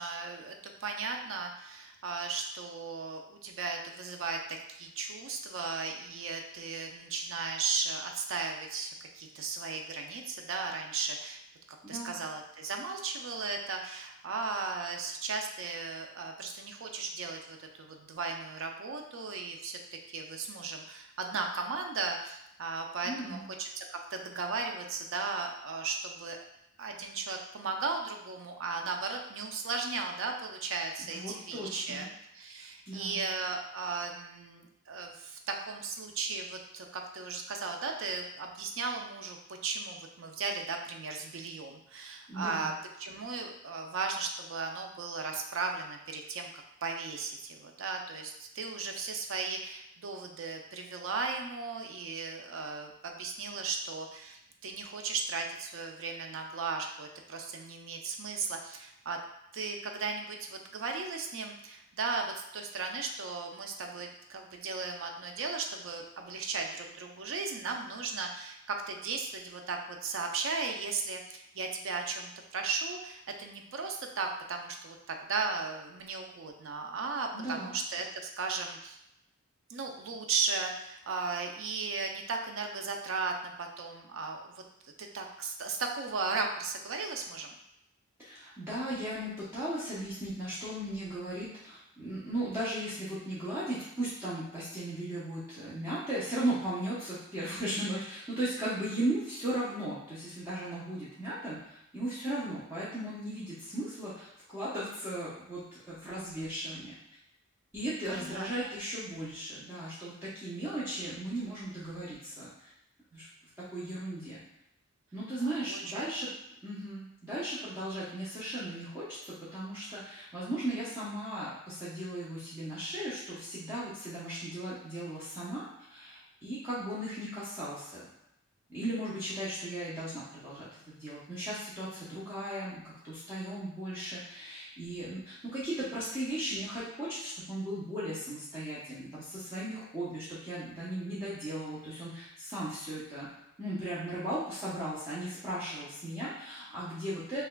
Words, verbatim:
это понятно, а, что у тебя это вызывает такие чувства, и ты начинаешь отстаивать какие-то свои границы, да. Раньше, вот как ты Да. сказала, ты замалчивала это, а сейчас ты, а, просто не хочешь делать вот эту вот двойную работу, и все-таки вы с мужем одна команда, а, поэтому Мгм. хочется как-то договариваться, да, а, чтобы один человек помогал другому, а наоборот не усложнял, да, получается, эти Вот вещи. точно. И, Да. ам, э, в таком случае, вот как ты уже сказала, да, ты объясняла мужу, почему, вот мы взяли, да, пример с бельем, Да. а, почему, э, важно, чтобы оно было расправлено перед тем, как повесить его, да. То есть ты уже все свои доводы привела ему и, э, объяснила, что ты не хочешь тратить свое время на глажку, это просто не имеет смысла. А ты когда-нибудь вот говорила с ним, да, вот с той стороны, что мы с тобой как бы делаем одно дело, чтобы облегчать друг другу жизнь, нам нужно как-то действовать вот так вот сообща, и если я тебя о чем-то прошу, это не просто так, потому что вот тогда э, мне угодно, а потому Да. что это, скажем, ну, лучше, а, и не так энергозатратно потом. А вот ты так с, с такого ракурса говорила с мужем? Да, я ему пыталась объяснить, на что он мне говорит. Н ну, даже если вот не гладить, пусть там постельное белье будет, э, мятое, всё равно помнется в первую же ночь. Ну, то есть как бы ему всё равно. То есть если даже оно будет мято, ему всё равно. Поэтому он не видит смысла вкладываться вот, э, в развешивание. И это Понятно. раздражает еще больше, да, что вот такие мелочи мы не можем договориться ш в такой ерунде. Ну, ты знаешь, Очень. дальше мгм, дальше продолжать мне совершенно не хочется, потому что, возможно, я сама посадила его себе на шею, что всегда вот все домашние дела делала сама, и как бы он их не касался. Или, может быть, считает, что я и должна продолжать это делать. Но щас ситуация другая, мы как-то устаем больше. И, м, ну, какие-то простые вещи мне хоть хочется, чтобы он был более самостоятельным, там, со своими хобби, чтобы я до не не доделывала. То есть он сам все это, ну, например, на рыбалку собрался, а не спрашивал с меня: "А где вот это?"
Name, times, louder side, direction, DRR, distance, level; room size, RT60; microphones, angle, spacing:
voice 1, 0.0-11.4 11.9-23.8 24.1-26.4 26.8-32.1 32.3-39.4 39.6-42.7 43.0-59.2 59.5-79.0 79.7-87.5 108.1-108.5 115.4-116.0, right 4 dB, 65° right, 3 dB, 0.5 m, -36 dB
voice 2, 23.0-23.4 31.1-32.1 32.9-33.2 42.3-42.7 77.3-77.7 88.2-106.9 107.7-112.7 113.1-113.3 113.7-114.4 115.1-116.3 116.6-128.1 128.7-143.3 143.6-147.4, right 1 dB, 10° right, -10 dB, 0.7 m, -37 dB
5.6 x 2.3 x 2.2 m, 0.82 s
head